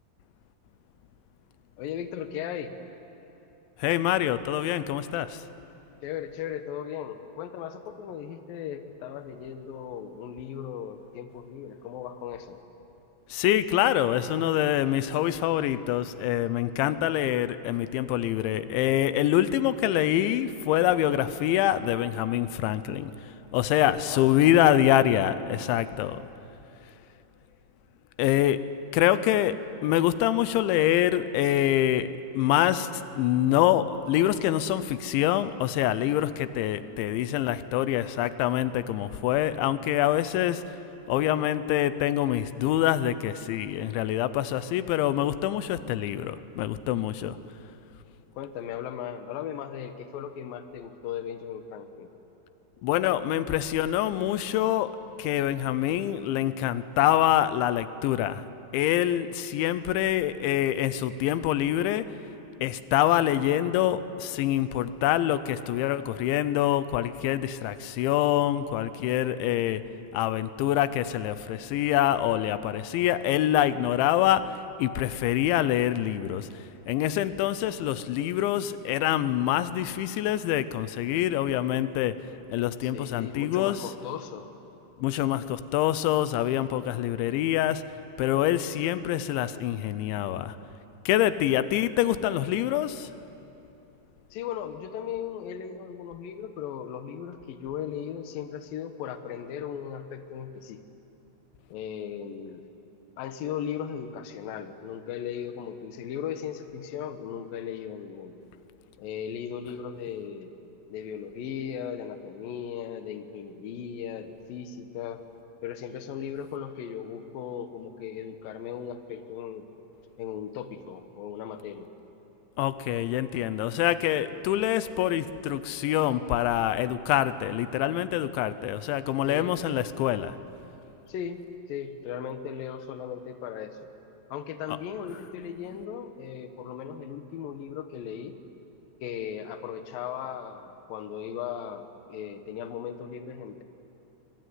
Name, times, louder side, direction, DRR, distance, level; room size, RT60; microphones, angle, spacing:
voice 1, 1.8-2.7 6.0-12.6 23.7-24.3 48.4-52.1 61.7-61.9 82.8-84.5 94.3-100.8 101.7-102.6 103.2-108.4 109.0-110.5 110.9-115.2 115.6-119.7 120.2-121.9 129.3-129.6 131.1-131.4 131.7-133.8 134.3-138.4 139.0-143.6, left 8 dB, 65° left, 8 dB, 2.5 m, -37 dB
voice 2, 3.8-5.4 13.3-26.3 28.2-40.8 41.1-47.4 52.8-58.5 58.7-62.1 62.6-83.9 85.0-87.9 88.2-90.6 91.1-93.1 122.6-130.4 134.7-134.8, left 12 dB, 85° left, 14 dB, 3.2 m, -25 dB
25.0 x 23.0 x 9.7 m, 2.9 s
omnidirectional pair, 5.2 m